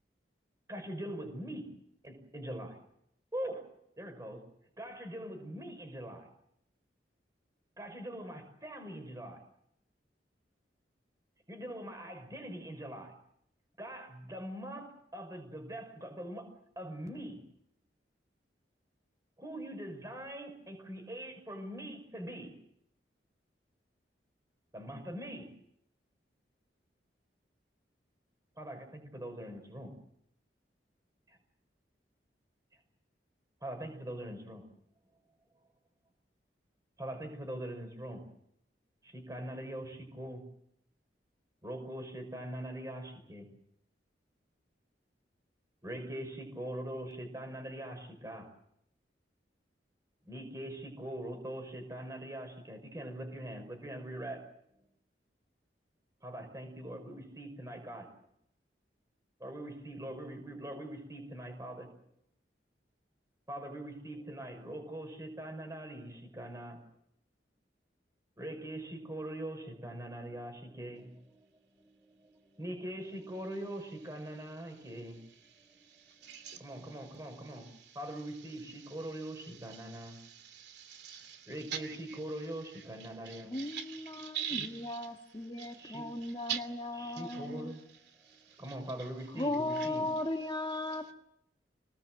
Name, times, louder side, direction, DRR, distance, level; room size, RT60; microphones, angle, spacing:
voice 1, 0.7-1.7 2.0-2.8 3.3-3.6 4.0-4.4 4.8-6.3 7.8-9.4 11.5-13.1 13.8-17.4 19.4-22.5 24.7-25.5 28.6-29.9 31.3-31.4 33.6-34.6 37.0-38.2 39.0-40.4 41.6-43.5 45.8-48.5 50.2-54.4 56.2-58.1 59.4-61.9 63.5-66.8 68.4-75.3 75.6-77.6 77.9-80.2 81.5-83.6 85.7-86.1 87.0-87.9 88.2-88.3 88.6-91.1, right 1 dB, 20° right, 5 dB, 5.8 m, -42 dB
voice 2, 76.2-76.7 80.0-82.0 83.3-85.1 85.6-85.9 86.2-86.7 87.3-87.4 88.5-88.6 90.9-91.0, right 8 dB, 70° right, 9 dB, 2.7 m, -42 dB
voice 3, 83.5-87.7 89.4-91.1, left 1 dB, 25° left, 4 dB, 1.8 m, -37 dB
27.5 x 19.5 x 7.8 m, 0.75 s
head